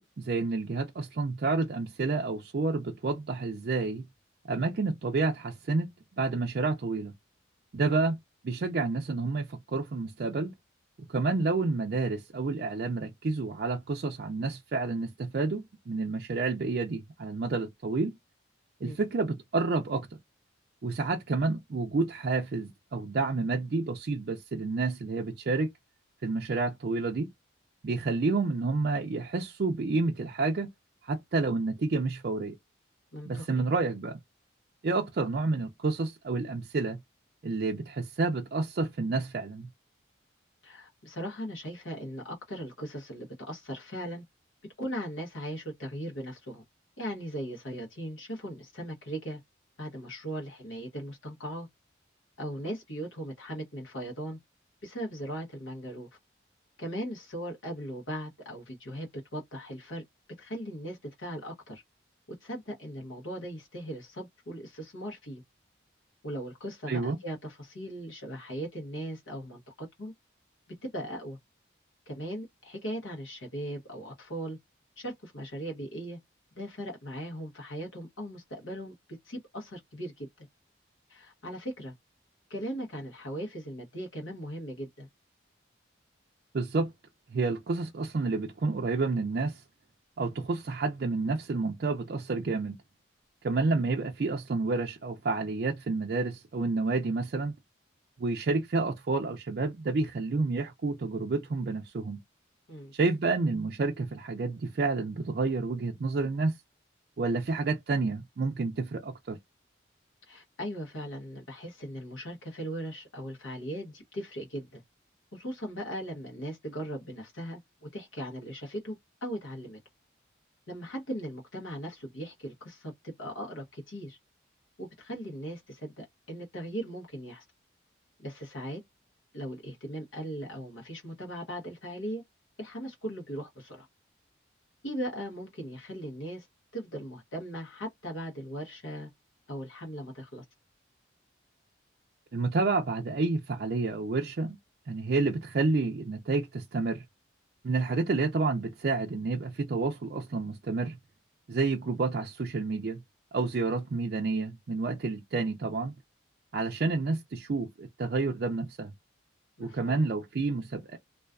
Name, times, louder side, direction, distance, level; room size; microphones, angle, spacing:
voice 1, 0.0-4.1 4.5-7.1 7.7-8.2 8.4-10.5 11.1-18.1 18.8-20.1 20.8-25.7 26.2-27.3 27.8-30.7 31.0-32.6 33.3-34.2 34.8-37.0 37.4-39.7 66.9-67.2 86.5-86.9 87.3-89.6 90.2-92.8 93.4-97.5 98.2-102.2 102.9-106.6 107.2-109.4 142.3-144.6 144.9-147.0 147.6-151.0 151.5-153.0 153.3-155.9 156.5-158.9 159.6-161.0, right 3 dB, 50° right, 0.4 m, -29 dB
voice 2, 33.1-33.7 40.6-44.2 44.8-46.6 47.0-49.4 49.8-51.7 52.4-54.4 54.8-56.1 56.8-60.0 60.4-61.8 62.3-65.4 66.2-70.1 70.7-71.4 72.1-74.6 75.0-76.2 76.6-78.9 79.2-80.5 81.1-81.9 82.5-85.1 102.7-102.9 110.3-114.8 115.3-119.8 120.7-124.2 124.8-127.4 128.2-128.8 129.3-132.2 132.6-133.9 134.8-136.5 136.7-139.1 139.5-140.4 159.6-160.0, equal, 85° left, 0.8 m, -38 dB
2.3 x 2.2 x 2.3 m
head